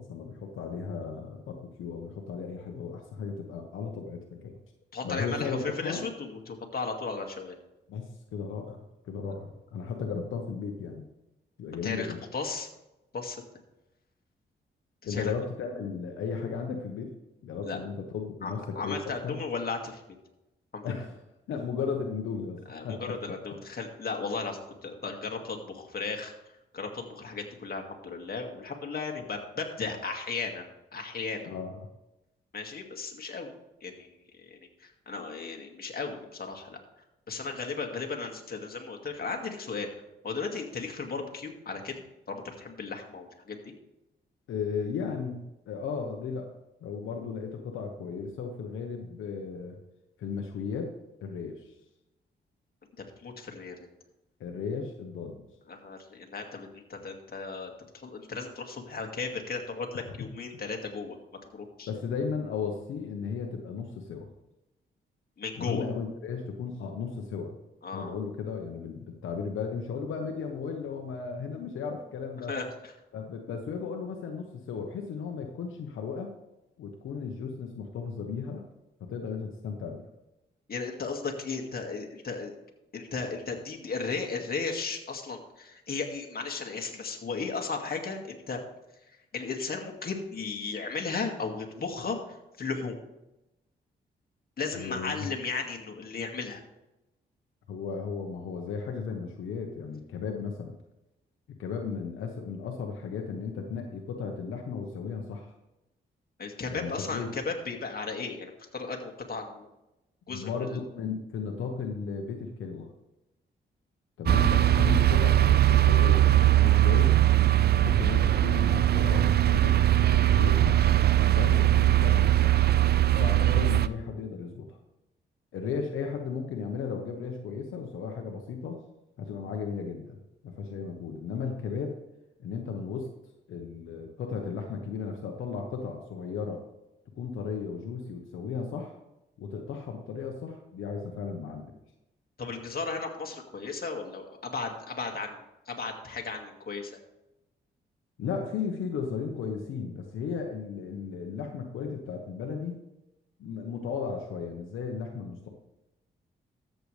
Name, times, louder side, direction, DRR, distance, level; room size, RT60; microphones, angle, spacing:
voice 1, 0.0-4.6 5.0-6.0 7.9-11.1 11.6-12.2 15.0-17.1 17.4-19.0 19.2-19.4 20.8-21.1 21.5-23.1 31.4-31.9 44.5-46.5 46.8-49.8 50.2-50.9 51.2-51.7 54.4-55.4 60.1-60.3 61.9-64.3 65.6-67.5 67.9-72.5 73.1-76.3 76.8-78.6 79.0-80.0 94.7-95.3 97.7-100.8 101.6-105.5 106.6-107.3 110.3-112.9 114.2-117.2 117.7-120.8 121.3-122.6 123.2-124.8 125.5-128.8 129.2-130.2 130.4-132.0 132.4-133.1 133.5-136.6 137.1-139.0 139.4-141.7 148.2-152.8 153.4-155.5, left 5 dB, 90° left, 2 dB, 1.1 m, -35 dB
voice 2, 4.9-7.6 11.8-12.7 13.1-13.4 15.0-15.3 17.6-17.8 18.4-20.0 20.7-20.9 22.7-26.3 26.7-30.7 30.9-31.5 32.5-33.5 33.8-34.2 34.8-36.8 37.3-39.9 40.2-41.9 42.3-43.6 53.0-53.7 55.7-61.2 61.5-61.9 65.4-65.8 67.8-68.1 72.5-72.7 80.7-82.5 82.9-88.6 89.3-92.2 92.6-92.9 94.6-96.6 106.4-109.7 110.3-110.8 142.4-145.4 145.7-146.9, left 4 dB, 50° left, 2 dB, 2.1 m, -35 dB
sound 1, 114.3-123.9, right 13 dB, 55° right, 0.4 m, -21 dB
13.5 x 7.8 x 3.3 m, 0.93 s
cardioid pair, 70°, 20 cm